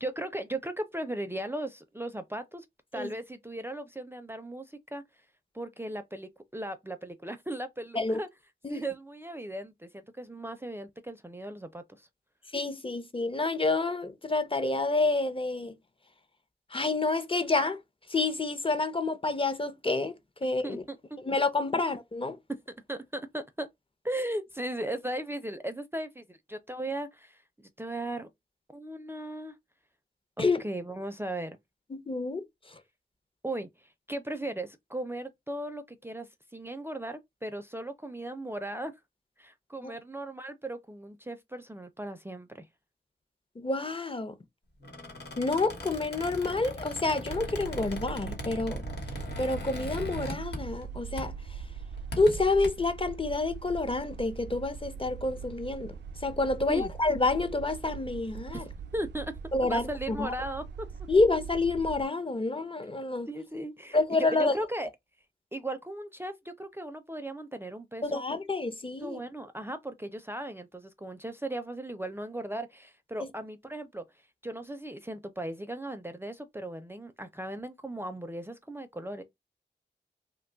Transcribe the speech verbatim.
Yo creo que, yo creo que preferiría los, los zapatos, tal vez si tuviera la opción de andar música, porque la película, la, la película, la Salud. peluca sí es muy evidente, siento que es más evidente que el sonido de los zapatos. Sí, sí, sí. No, yo trataría de, de... Ay, no, es que ya. Sí, sí, suenan como payasos que, que me lo compraron, ¿no? Sí, sí, está difícil, eso está difícil. Yo te voy a, yo te voy a dar una. Ok, vamos a ver. Ujú. Uy, ¿qué prefieres? ¿Comer todo lo que quieras sin engordar, pero solo comida morada? ¿Comer normal, pero con un chef personal para siempre? Wow. No, comer normal, o sea, yo no quiero engordar, pero, pero comida morada, o sea, tú sabes la cantidad de colorante que tú vas a estar consumiendo. O sea, cuando tú vayas al baño, tú vas a mear. Va a Colorante salir morado. morado. Sí, va a salir morado. No, no, no, no. Sí, sí. Yo, Prefiero lo yo de creo que igual con un chef, yo creo que uno podría mantener un peso un saludable, poquito sí. bueno, ajá, porque ellos saben, entonces con un chef sería fácil igual no engordar, pero Es- a mí, por ejemplo, yo no sé si, si en tu país sigan a vender de eso, pero venden, acá venden como hamburguesas como de colores.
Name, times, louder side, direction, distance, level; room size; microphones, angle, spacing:
voice 1, 0.0-2.7 2.9-5.0 5.5-8.3 8.7-12.1 20.6-21.2 22.7-23.7 24.0-28.3 28.7-29.5 30.4-31.6 33.4-33.7 34.1-38.9 39.4-42.7 56.7-56.9 58.5-58.7 58.9-59.3 59.7-60.9 63.3-64.9 65.5-68.2 69.0-74.0 74.4-79.2, right 1 dB, 15° right, 0.4 m, -37 dB
voice 2, 12.5-15.7 16.7-17.8 18.1-20.1 20.4-20.8 21.2-22.4 30.4-30.6 31.9-32.4 39.8-39.9 43.6-44.3 45.4-48.8 49.4-51.3 52.2-55.9 56.2-58.6 59.5-60.3 61.1-63.3 63.9-64.6 68.0-69.2 73.2-73.3, left 3 dB, 30° left, 0.6 m, -28 dB
Squeak, 44.8-50.9 51.2-51.4 51.9-52.7, left 1 dB, 75° left, 1.1 m, -39 dB
sound 1, 47.3-62.1, right 6 dB, 85° right, 0.4 m, -42 dB
2.9 x 2.2 x 3.7 m
wide cardioid pair, 70°, 18 cm